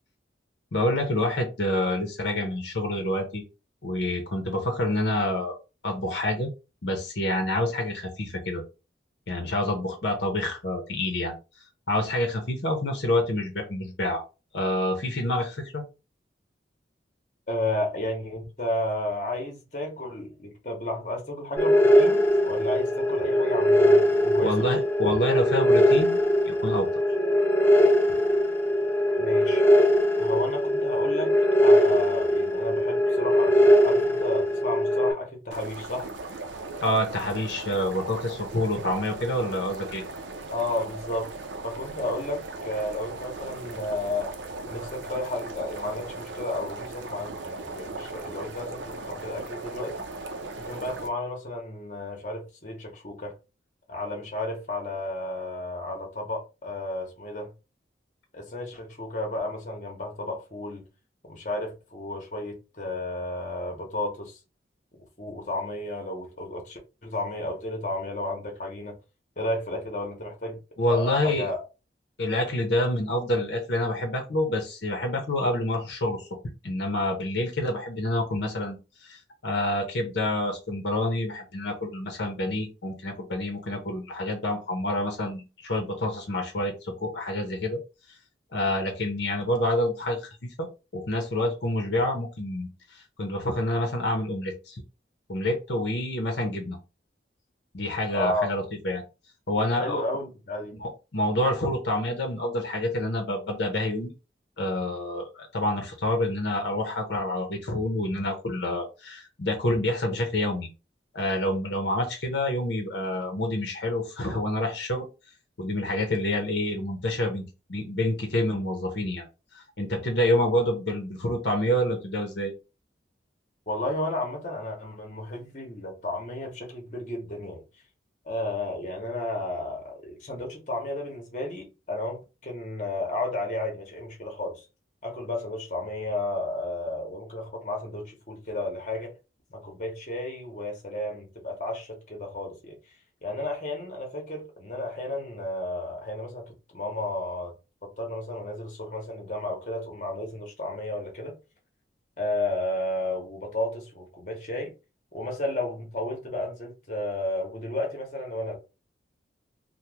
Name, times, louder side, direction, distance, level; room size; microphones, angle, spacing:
voice 1, 0.7-3.4 3.8-5.5 5.8-6.5 6.8-8.6 9.3-11.4 11.9-14.2 14.5-15.8 24.4-26.9 36.8-40.0 70.8-71.5 72.2-76.3 76.6-87.8 88.5-94.8 95.3-96.8 97.7-99.0 99.5-100.0 100.8-104.1 104.6-110.7 111.1-115.1 115.6-119.3 119.5-122.5, left 1 dB, 70° left, 0.8 m, -27 dB
voice 2, 17.5-24.6 29.2-29.6 30.2-31.3 31.6-36.1 40.5-41.3 41.6-44.3 44.6-50.1 50.5-53.3 53.9-57.5 58.3-60.9 61.2-64.4 65.2-69.0 69.4-70.6 70.9-71.6 98.1-98.5 99.7-100.8 123.7-127.6 128.2-134.7 135.0-139.1 139.5-142.9 143.2-147.5 147.8-151.4 152.2-154.7 155.1-158.6, left 1 dB, 40° left, 0.9 m, -32 dB
sound 1, 21.6-35.1, equal, 10° left, 0.4 m, -21 dB
sound 2, 35.5-51.1, right 2 dB, 80° right, 0.5 m, -38 dB
2.9 x 2.2 x 3.4 m
head